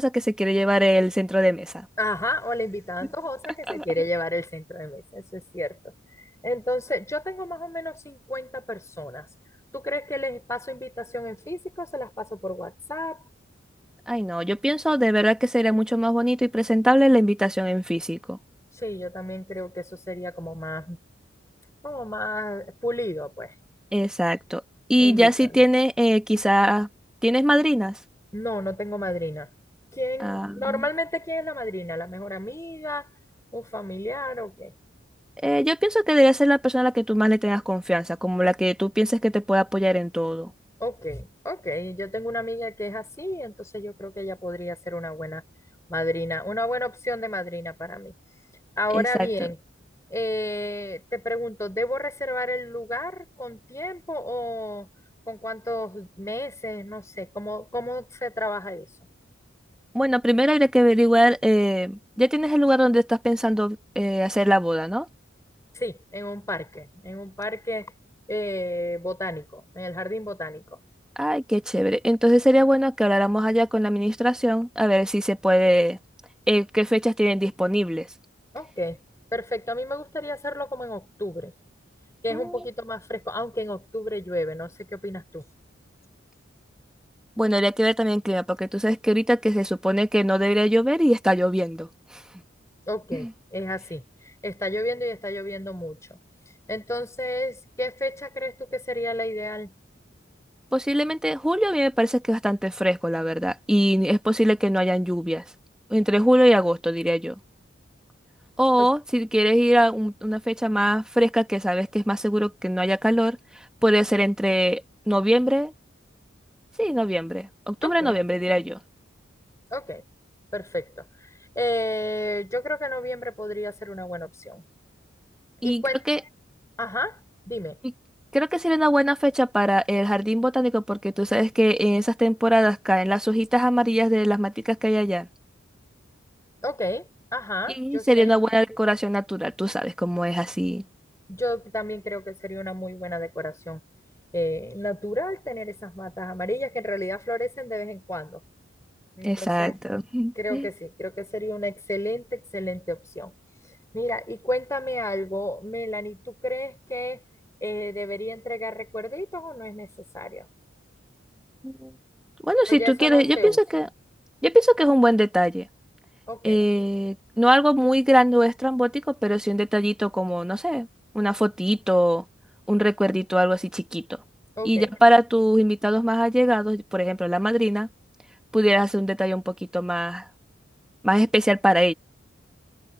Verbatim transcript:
que se quiere llevar el centro de mesa. Ajá, o le invita a Antojosa que se quiere llevar el centro de mesa, eso es cierto. Entonces, yo tengo más o menos cincuenta personas. ¿Tú crees que les paso invitación en físico o se las paso por WhatsApp? Ay, no, yo pienso de verdad que sería mucho más bonito y presentable la invitación en físico. Sí, yo también creo que eso sería como más, como más pulido, pues, Exacto. Y ya si invitarlos. tienes, eh, quizá, ¿tienes madrinas? No, no tengo madrina. ¿Quién, Ah, normalmente quién es la madrina? ¿La mejor amiga? ¿Un familiar o qué? eh, yo pienso que debería ser la persona a la que tú más le tengas confianza, como la que tú pienses que te puede apoyar en todo. Ok, ok. Yo tengo una amiga que es así, entonces yo creo que ella podría ser una buena madrina, una buena opción de madrina para mí. Ahora Exacto. bien, eh, te pregunto, ¿debo reservar el lugar con tiempo o con cuántos meses? No sé, ¿cómo, cómo se trabaja eso? Bueno, primero habría que averiguar, eh, ya tienes el lugar donde estás pensando eh, hacer la boda, ¿no? Sí, en un parque, en un parque eh, botánico, en el jardín botánico. Ay, qué chévere. Entonces sería bueno que habláramos allá con la administración a ver si se puede, eh, qué fechas tienen disponibles. Ok, perfecto. A mí me gustaría hacerlo como en octubre, que es un Mm, poquito más fresco, aunque en octubre llueve. No sé qué opinas tú. Bueno, habría que ver también el clima, porque tú sabes que ahorita que se supone que no debería llover y está lloviendo. Ok, es así. Está lloviendo y está lloviendo mucho. Entonces, ¿qué fecha crees tú que sería la ideal? Posiblemente julio a mí me parece que es bastante fresco, la verdad, y es posible que no hayan lluvias. Entre julio y agosto, diría yo. O si quieres ir a un- una fecha más fresca que sabes que es más seguro que no haya calor, puede ser entre noviembre, sí, noviembre, octubre, Ok, noviembre, diría yo. ok, perfecto. Eh, yo creo que noviembre podría ser una buena opción. Y Y creo que, cuéntame, ajá, dime. y creo que sería una buena fecha para el jardín botánico porque tú sabes que en esas temporadas caen las hojitas amarillas de las maticas que hay allá. Ok, ajá, Y yo sería sé. una buena decoración natural, tú sabes cómo es así. Yo también creo que sería una muy buena decoración eh, natural tener esas matas amarillas que en realidad florecen de vez en cuando. Entonces, Exacto. creo que sí, creo que sería una excelente, excelente opción. Mira, y cuéntame algo, Melanie, ¿tú crees que eh, debería entregar recuerditos o no es necesario? Bueno, O si ya tú eso no quieres, yo se pienso usa. que, yo pienso que es un buen detalle. Ok, Eh, no algo muy grande o estrambótico, pero sí un detallito como, no sé, una fotito, un recuerdito, algo así chiquito. ok, Y ya para tus invitados más allegados, por ejemplo, la madrina, pudieras hacer un detalle un poquito más, más especial para ella.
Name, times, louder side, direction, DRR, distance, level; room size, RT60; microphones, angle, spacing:
voice 1, 0.0-1.9 3.7-3.8 14.1-18.4 23.9-24.6 24.9-26.9 27.2-28.0 30.2-30.8 35.4-40.5 48.9-49.0 59.9-65.1 71.2-76.0 76.5-78.1 82.3-82.6 87.4-91.9 93.1-93.3 100.7-105.4 105.9-107.3 108.6-113.4 113.8-114.8 115.1-115.7 116.8-118.8 125.6-126.2 128.3-135.3 137.8-140.8 149.2-150.7 161.6-161.9 162.4-163.9 164.4-165.7 166.4-170.9 171.1-172.2 172.7-174.1 174.6-177.9 178.5-180.2 181.0-181.9, equal, 5° right, 1.3 m, -21 dB
voice 2, 2.0-5.8 6.4-9.3 9.7-13.2 18.7-21.0 21.8-23.5 25.0-25.5 28.3-29.5 29.9-33.1 33.5-34.7 40.8-45.4 45.9-48.1 48.8-49.6 50.1-54.9 55.3-58.9 65.7-67.9 68.3-70.8 78.5-79.0 79.3-81.5 82.2-85.4 92.9-96.2 96.7-99.7 108.8-108.9 117.8-118.2 119.7-120.0 120.5-124.6 125.6-126.0 126.8-127.2 127.5-127.8 136.6-138.3 141.3-143.8 144.3-148.4 149.2-149.8 150.4-153.3 153.9-157.2 157.6-160.5 162.7-163.6 166.3-166.6 174.6-174.9, left 1 dB, 15° left, 4.5 m, -31 dB
open air
head